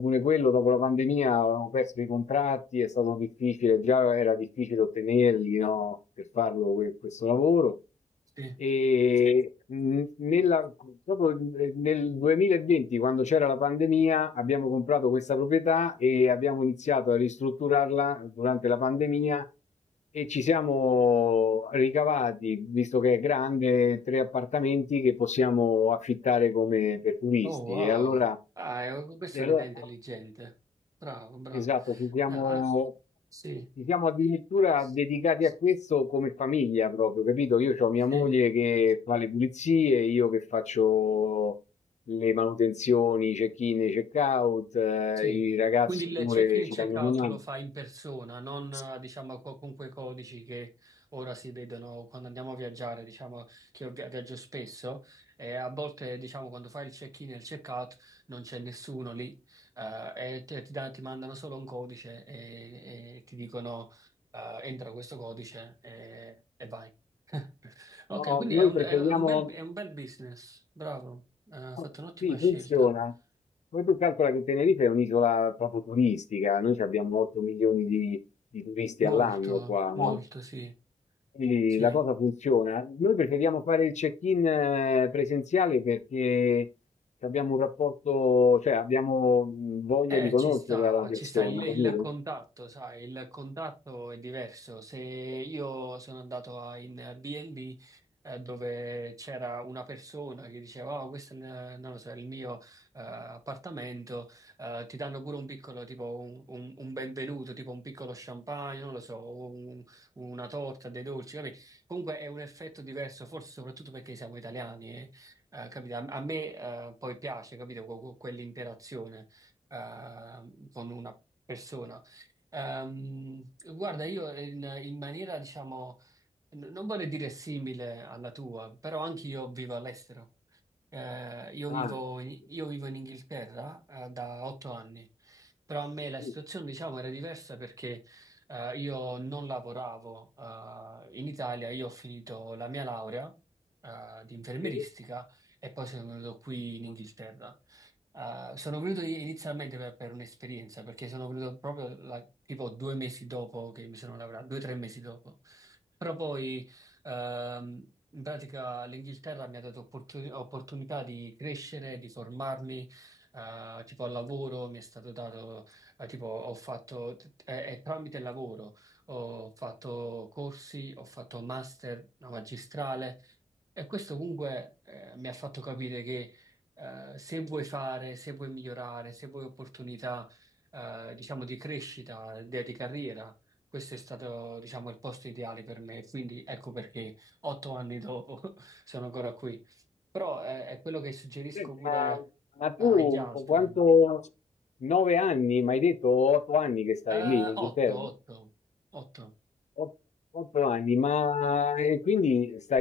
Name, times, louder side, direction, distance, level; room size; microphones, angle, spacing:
voice 1, 0.0-6.0 6.3-7.7 8.6-19.5 20.1-28.4 29.3-29.6 31.5-32.9 33.9-41.5 42.1-45.9 46.2-47.4 68.2-69.5 71.8-71.9 72.2-73.1 73.7-78.2 78.5-80.2 81.3-86.7 87.2-92.1 131.7-131.9 136.2-136.3 144.6-144.8 191.6-192.2 192.6-193.2 193.5-194.2 194.8-198.0 199.8-199.9 200.3-202.8, left 6 dB, 80° left, 0.6 m, -26 dB
voice 2, 27.4-28.3 28.6-30.5 31.0-32.6 33.3-33.7 38.1-38.3 45.2-45.4 45.9-66.9 67.3-72.9 79.0-80.7 81.7-82.0 90.1-121.1 121.5-122.3 122.5-126.2 126.5-130.3 130.9-143.3 143.8-157.9 158.1-173.3 173.8-183.3 183.7-189.8 190.1-192.2 192.8-193.8 197.1-198.5 198.9-199.3, right 2 dB, 30° right, 1.1 m, -39 dB
8.7 x 4.2 x 2.9 m
wide cardioid pair, 95°, 12 cm